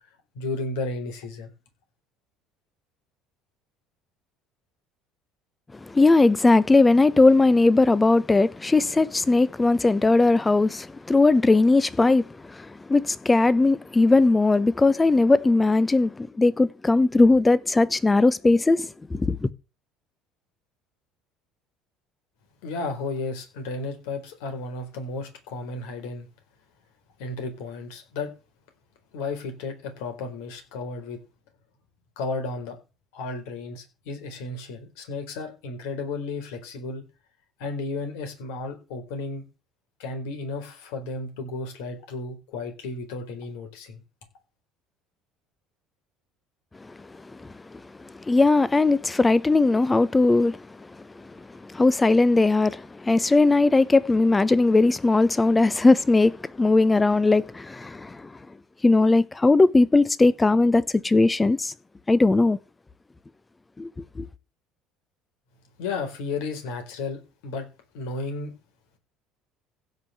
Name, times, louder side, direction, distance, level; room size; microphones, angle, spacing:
voice 1, 0.3-1.5 22.6-26.3 27.2-28.3 29.1-31.2 32.2-32.8 33.1-37.0 37.6-39.4 40.0-44.0 65.8-67.7 67.9-68.5, left 3 dB, 75° left, 4.3 m, -33 dB
voice 2, 5.9-19.5 47.7-47.8 48.3-50.6 51.6-58.3 58.8-61.7 62.1-62.6 63.8-63.9 64.2-64.3, left 3 dB, 20° left, 1.1 m, -19 dB
15.5 x 5.6 x 7.9 m
hypercardioid pair, 70°, 0 cm